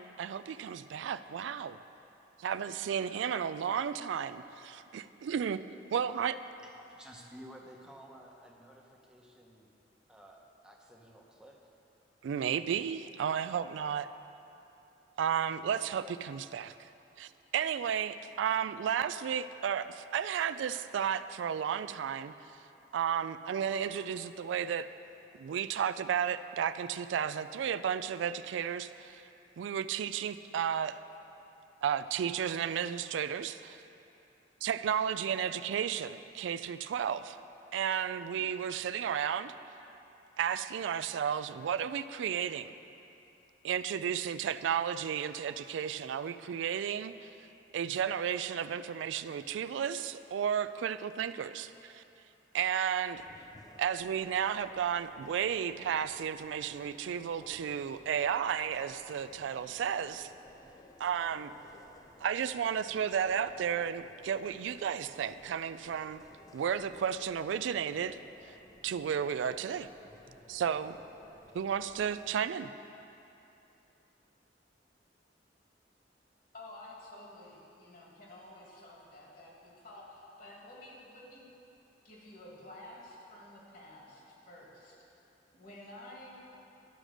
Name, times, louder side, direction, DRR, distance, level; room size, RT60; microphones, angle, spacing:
voice 1, 0.0-1.8 2.4-5.6 5.9-6.4 12.2-14.1 15.2-16.9 17.2-22.3 22.9-24.9 25.4-29.2 29.6-31.0 31.8-33.8 34.6-37.4 37.7-39.5 40.4-42.7 43.6-47.3 47.7-52.0 52.5-53.2 53.8-60.3 61.0-61.5 62.2-66.2 66.5-68.2 68.8-69.9 70.5-71.0 71.5-72.7, right 8 dB, 80° right, 13 dB, 0.3 m, -33 dB
voice 2, 6.6-9.7 10.1-11.6, right 1 dB, 5° right, -1 dB, 0.9 m, -53 dB
sound 1, 53.1-72.5, left 2 dB, 20° left, 0.4 m, -58 dB
voice 3, 76.5-81.5 82.0-85.0 85.5-86.4, left 1 dB, 55° left, -4 dB, 2.1 m, -51 dB
11.5 x 5.0 x 6.3 m, 2.9 s
head